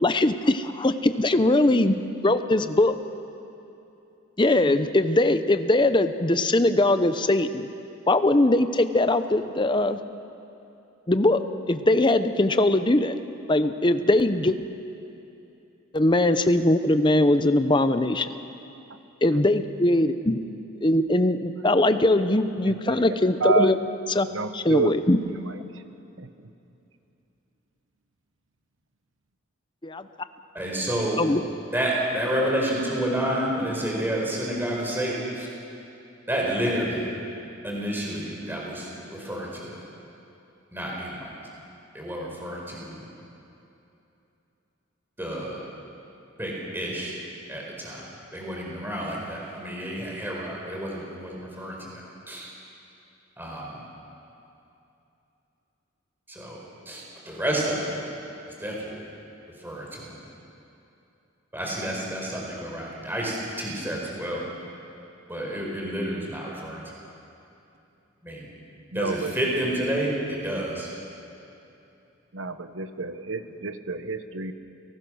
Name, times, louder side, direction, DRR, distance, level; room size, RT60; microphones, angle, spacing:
voice 1, 0.0-3.0 4.4-7.7 8.1-10.0 11.1-13.1 13.5-14.6 15.9-18.3 19.2-20.4 20.8-23.7 24.1-24.3 24.5-25.2 29.8-30.0 31.2-31.4, left 1 dB, 25° left, 10 dB, 0.8 m, -21 dB
voice 2, 22.9-23.7 24.3-25.0 25.5-25.8 26.2-26.5 68.9-69.5 72.3-74.5, right 4 dB, 75° right, 9 dB, 1.3 m, -29 dB
voice 3, 30.5-31.2 31.7-35.5 36.3-37.1 37.6-39.8 40.7-41.3 41.9-43.0 45.2-45.6 46.4-47.2 47.5-51.8 52.3-52.5 53.4-53.8 56.3-56.6 56.9-58.1 58.6-59.1 59.6-60.2 61.5-64.4 65.3-66.8 68.2-68.5 68.9-70.9, right 1 dB, 10° right, -2 dB, 4.4 m, -29 dB
30.0 x 19.0 x 6.4 m, 2.8 s
head